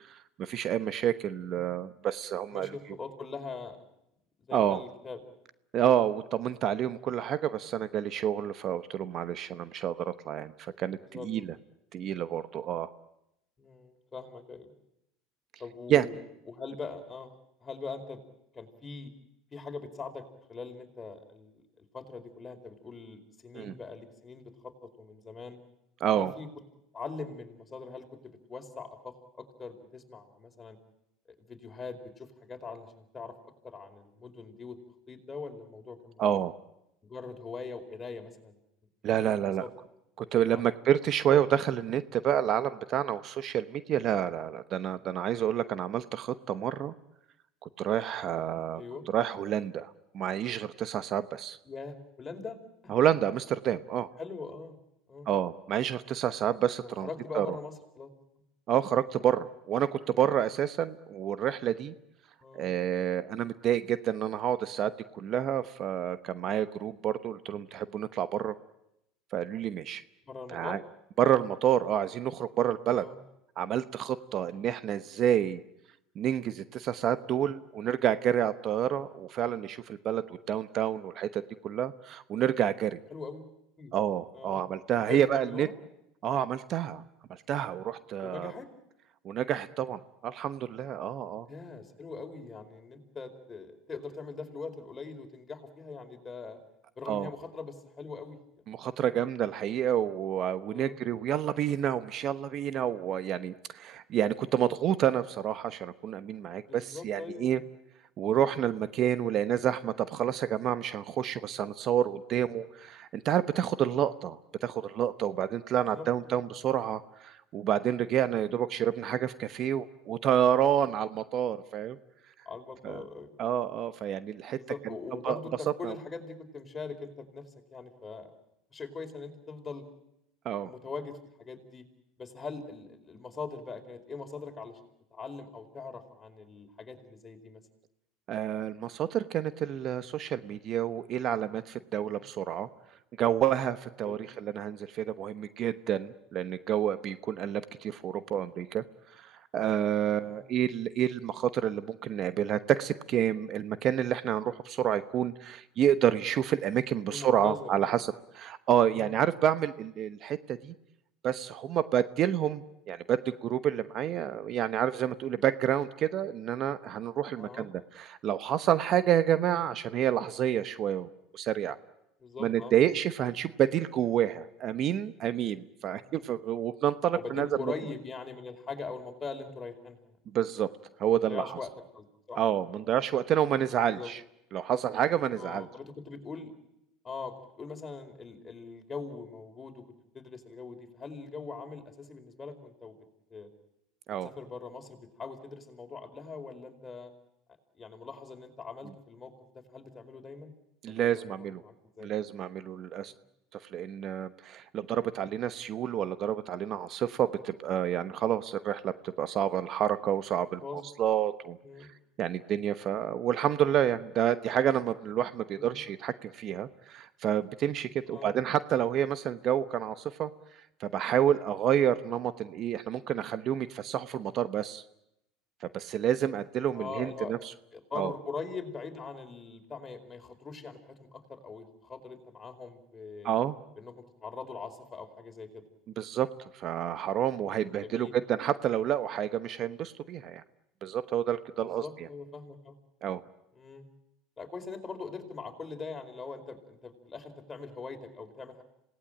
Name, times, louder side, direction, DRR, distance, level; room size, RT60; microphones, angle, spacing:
voice 1, 0.1-2.8 4.5-4.8 5.7-11.5 11.9-12.9 15.9-16.0 23.5-23.7 26.0-26.3 36.2-36.5 39.0-39.6 40.2-46.9 47.6-48.8 49.1-51.6 52.9-54.1 55.3-57.1 57.3-57.6 58.7-61.9 62.5-68.5 69.3-70.0 70.5-70.8 71.2-73.0 73.6-75.6 76.2-83.0 83.9-85.7 86.2-87.0 87.5-88.5 89.2-91.5 97.1-97.3 98.7-107.6 108.2-122.0 122.8-123.0 123.4-124.6 125.2-125.4 125.8-125.9 130.4-130.7 138.3-142.7 143.2-148.8 149.1-160.7 161.2-171.1 171.3-171.8 172.4-177.5 180.3-180.7 181.0-181.6 182.4-184.2 184.5-185.7 194.1-194.3 200.8-201.6 202.0-203.1 203.7-211.6 212.2-220.3 220.8-224.8 225.6-227.4 227.9-228.1 233.2-233.6 236.0-236.3 236.5-240.4 240.8-242.1 243.0-243.2, right 10 dB, 50° right, 13 dB, 1.0 m, -29 dB
voice 2, 2.5-3.8 4.5-5.3 11.1-11.3 13.6-14.7 15.6-16.2 16.5-17.3 17.6-18.2 18.5-19.1 19.5-25.6 26.1-26.5 26.9-30.8 31.3-33.3 33.6-34.8 35.1-36.3 37.0-38.6 39.2-39.7 40.4-40.7 48.7-49.0 51.6-52.6 54.2-54.8 55.1-55.3 56.8-58.1 62.4-62.7 70.3-70.8 72.9-73.2 74.4-74.6 83.1-83.9 84.3-84.6 85.1-85.7 88.2-88.7 91.2-96.6 97.0-98.4 99.0-99.1 100.7-101.0 106.6-107.6 113.9-114.0 115.9-116.3 122.4-123.4 124.6-127.5 127.7-128.3 128.7-129.8 130.6-131.9 132.2-134.8 135.1-137.6 142.0-142.3 144.0-144.3 150.0-150.5 157.1-157.9 158.9-159.1 167.4-167.7 172.2-172.7 175.9-176.3 177.1-180.1 181.0-182.4 182.7-182.9 183.9-184.1 185.4-186.5 187.0-189.8 190.1-193.0 193.3-193.5 194.2-197.1 197.7-200.5 200.9-202.1 203.1-203.2 210.6-210.9 211.6-211.9 215.5-215.9 218.1-218.4 226.7-227.3 227.7-233.3 233.8-235.6 237.5-238.1 241.6-242.8 243.5-243.9 244.4-248.6, left 4 dB, 25° left, 5 dB, 4.6 m, -42 dB
26.5 x 18.5 x 9.0 m, 0.83 s
supercardioid pair, 100°, 0 cm